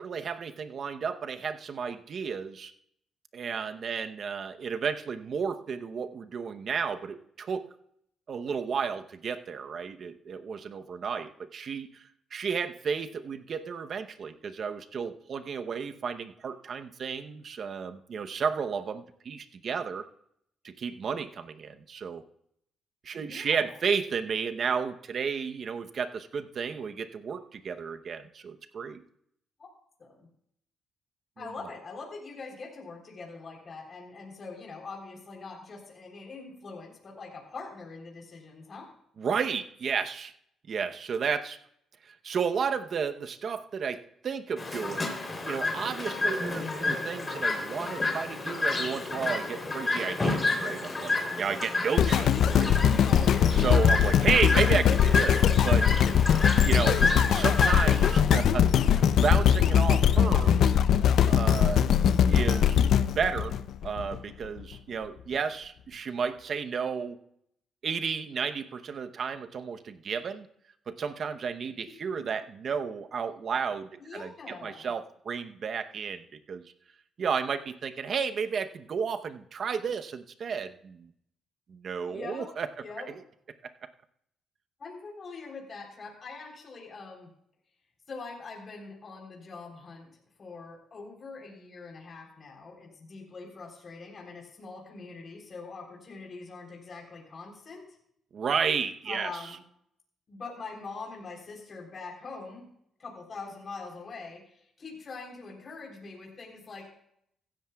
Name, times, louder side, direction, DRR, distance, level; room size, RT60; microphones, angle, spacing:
voice 1, 0.0-2.7 3.3-7.7 8.3-11.9 12.3-20.1 20.6-22.2 23.0-29.0 39.2-40.3 40.7-41.6 42.2-52.7 53.5-55.9 56.6-58.6 58.9-60.6 61.2-61.9 62.3-67.2 67.8-70.5 70.9-76.6 77.2-81.1 81.7-82.7 83.1-83.2 98.3-99.3, right 6 dB, 55° right, 9 dB, 0.8 m, -32 dB
voice 2, 23.1-23.8 29.6-29.7 30.0-30.2 31.4-38.9 52.4-53.6 72.1-72.2 74.0-74.9 82.1-82.5 82.8-83.1 84.8-87.3 88.1-98.0 99.1-99.6 100.3-102.7 103.0-106.9, left 4 dB, 40° left, -1 dB, 3.6 m, -43 dB
Chirp tweet, 44.6-58.1, left 3 dB, 25° left, 3.3 m, -30 dB
sound 1, 52.0-64.2 64.7-64.8, left 9 dB, 70° left, 0.6 m, -22 dB
16.0 x 13.0 x 2.3 m, 0.72 s
cardioid pair, 90°, 0 cm